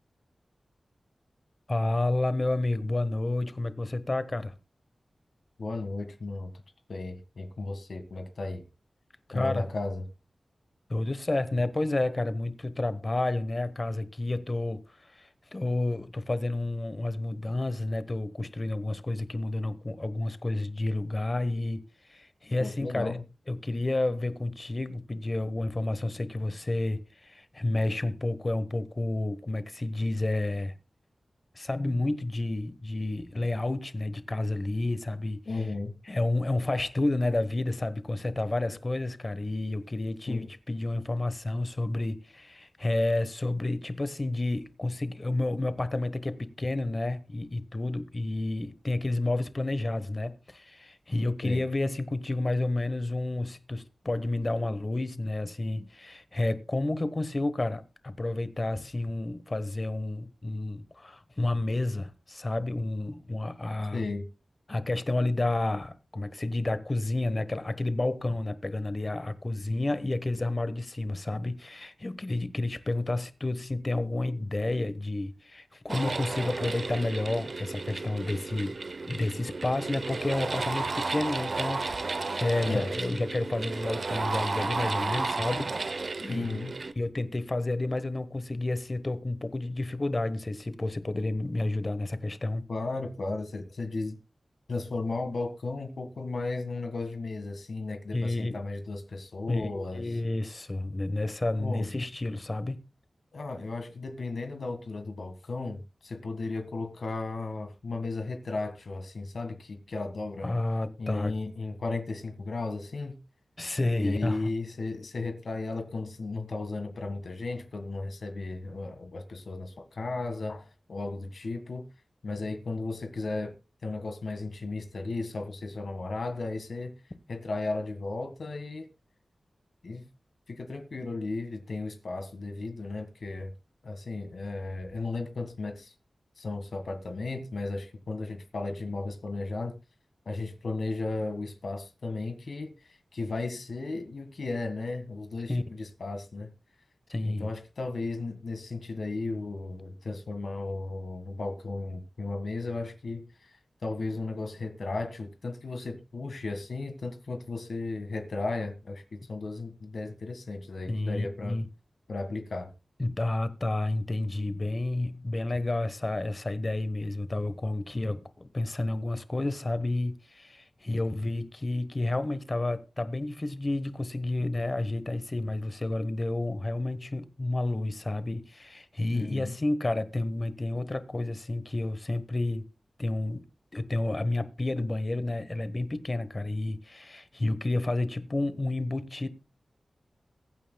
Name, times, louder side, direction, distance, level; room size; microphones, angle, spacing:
voice 1, 1.7-4.5 9.3-9.7 10.9-21.8 22.1-23.2 23.5-30.7 31.5-35.7 36.0-64.0 64.7-78.8 79.1-86.5 86.9-92.7 98.1-98.6 99.5-102.8 110.4-111.3 113.6-114.5 145.5-145.6 147.1-147.5 160.9-161.6 163.0-182.7 183.0-183.4 183.7-189.3, left 2 dB, 35° left, 1.2 m, -30 dB
voice 2, 5.6-6.5 6.9-8.6 9.3-10.0 22.6-23.2 35.4-35.9 40.3-40.5 51.4-51.6 63.9-64.2 82.7-82.9 86.3-86.7 92.7-94.2 94.7-100.0 101.6-101.9 103.3-110.6 111.0-113.2 114.0-121.9 122.2-123.5 123.8-126.9 127.3-128.9 129.8-130.1 130.5-133.5 133.8-135.9 136.4-139.7 140.2-146.5 147.2-153.5 153.8-161.6 162.1-162.7 179.1-179.5, left 3 dB, 75° left, 1.7 m, -35 dB
sound 1, 75.9-86.9, right 3 dB, 60° right, 0.8 m, -33 dB
22.5 x 9.3 x 2.3 m
wide cardioid pair, 85°, 0 cm